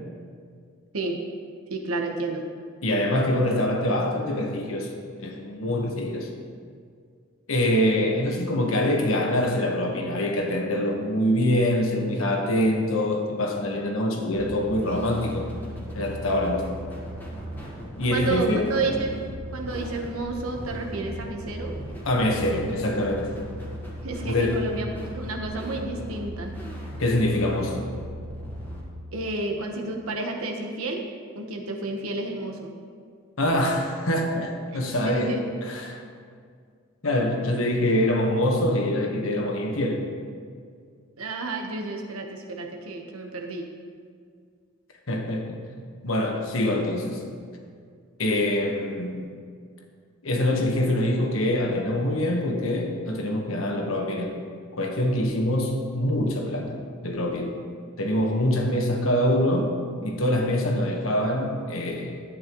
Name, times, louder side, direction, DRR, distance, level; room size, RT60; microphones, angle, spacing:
voice 1, 1.7-2.4 18.1-19.1 19.5-21.8 24.0-26.5 29.1-31.0 31.3-32.7 34.7-35.5 41.2-43.7, right 3 dB, 90° right, 2 dB, 1.2 m, -31 dB
voice 2, 2.8-6.3 7.5-15.5 15.9-16.6 18.0-18.7 22.0-23.3 24.2-24.6 27.0-27.9 33.4-35.3 35.6-36.0 37.0-40.0 45.1-45.6 46.0-47.2 48.2-49.3 50.2-54.3 54.7-56.8 57.0-57.6 58.0-59.7 60.0-62.1, left 1 dB, 75° left, 2 dB, 1.2 m, -24 dB
sound 1, 14.3-28.8, equal, 10° left, 1.5 m, -37 dB
11.5 x 8.9 x 3.0 m, 2.1 s
head